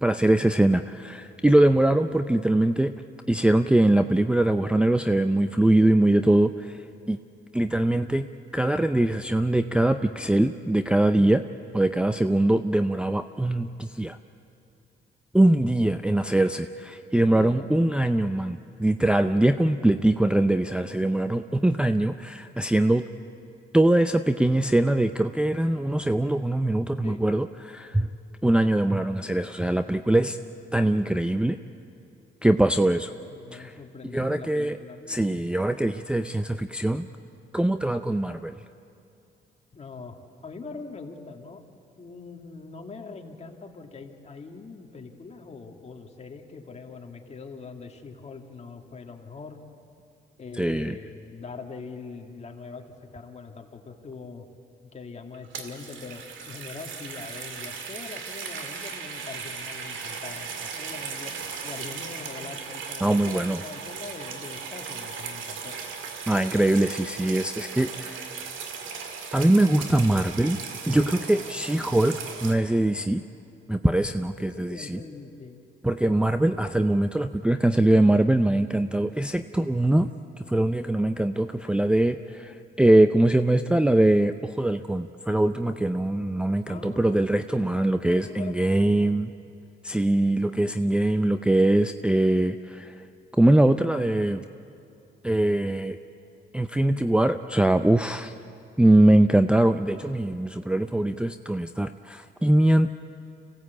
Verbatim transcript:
para hacer esa escena. Y lo demoraron porque literalmente hicieron que en la película de Agujero Negro se ve muy fluido y muy de todo. Y literalmente cada renderización de cada píxel de cada día o de cada segundo demoraba un día. Un día en hacerse. Y demoraron un año, man. Literal, un día completico en renderizarse. Demoraron un año haciendo toda esa pequeña escena de, creo que eran unos segundos, unos minutos, no me acuerdo. Un año demoraron en hacer eso. O sea, la película es tan increíble que pasó eso. Y ahora que, sí, ahora que dijiste de ciencia ficción, ¿cómo te va con Marvel? No, a mí Marvel me gusta, ¿no? Mm, No me reencanta porque hay, hay películas o, o series que, por ejemplo, bueno, me quedo dudando de She-Hulk, no fue lo mejor. Sí. Eh, Daredevil, la nueva que sacaron, bueno, tampoco estuvo, que digamos, excelente, pero en general sí, Avengers, todas las series de Avengers me parecieron muy interesantes. Guardianes de la Galaxia, Ah, muy bueno. el tema de, de espacio me encantó. Ah, increíble, sí, sí. Es, es que a mí me gusta Marvel. Yo creo que She-Hulk no es de D C. Me parece, ¿no? Que es de D C. Porque Marvel, hasta el momento, las películas que han salido de Marvel me han encantado. Excepto una, que fue la única que no me encantó, que fue la de... eh, ¿cómo se llama esta? La de Ojo de Halcón. Fue la última que no, no me encantó, pero del resto, man, lo que es Endgame... Sí, lo que es Endgame, lo que es... Eh, ¿cómo es la otra? La de... eh, Infinity War. O sea, uff, me encantaron. De hecho, mi, mi superhéroe favorito es Tony Stark. Y mi, an-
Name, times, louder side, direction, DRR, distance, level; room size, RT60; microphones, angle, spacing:
voice 1, 0.0-3.0 3.3-7.2 7.5-11.4 11.7-14.2 15.3-23.1 23.7-28.1 28.4-30.4 30.7-31.6 32.4-33.1 33.5-33.8 34.1-34.8 35.1-37.1 37.5-38.5 50.6-51.0 63.0-63.6 66.3-68.5 69.3-70.6 70.9-73.2 73.7-75.0 75.8-80.1 80.5-89.3 89.8-93.0 93.3-94.4 95.2-96.0 96.5-98.3 98.8-102.9, right 1 dB, 5° right, 8 dB, 0.5 m, -22 dB
voice 2, 17.1-17.9 27.0-27.2 33.3-35.4 39.7-41.6 42.0-49.6 50.4-54.5 54.8-65.8 74.5-75.6 85.7-86.1 86.7-87.2 87.5-89.1, left 4 dB, 35° left, 3 dB, 2.3 m, -42 dB
sound 1, 55.3-72.6, right 6 dB, 75° right, 2.3 m, -37 dB
26.0 x 17.0 x 8.4 m, 2.6 s
cardioid pair, 90°, 20 cm